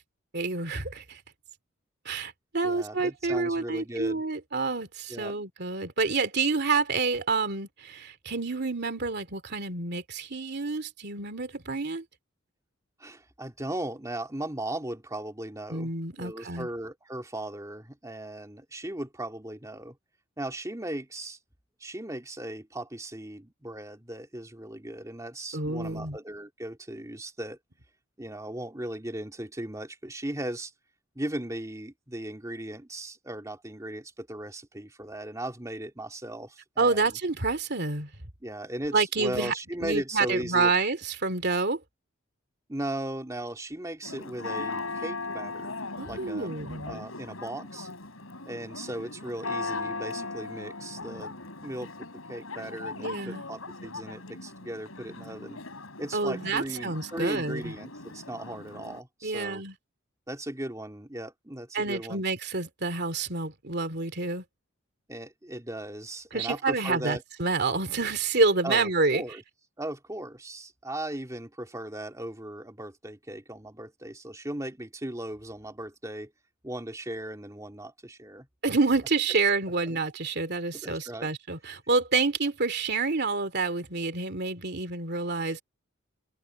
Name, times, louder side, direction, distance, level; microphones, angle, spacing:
voice 1, 0.3-1.2 2.0-12.0 15.7-16.7 25.5-26.2 36.8-38.1 38.9-39.5 39.8-41.8 46.0-47.0 53.0-53.4 56.1-57.7 59.2-59.7 61.7-64.4 66.3-69.2 78.6-85.6, right 3 dB, 55° right, 2.7 m, -28 dB
voice 2, 2.6-4.2 5.1-5.4 13.0-20.0 20.4-21.4 21.8-27.6 28.2-30.7 31.1-37.2 38.4-40.7 42.7-45.7 46.1-46.6 46.8-47.9 48.5-55.6 56.0-59.6 60.3-62.2 65.1-67.2 68.6-69.4 69.8-76.3 76.6-78.5 79.9-80.0 80.8-81.3, right 1 dB, 15° right, 2.8 m, -37 dB
Church bell, 44.0-59.0, left 3 dB, 80° left, 5.2 m, -39 dB
head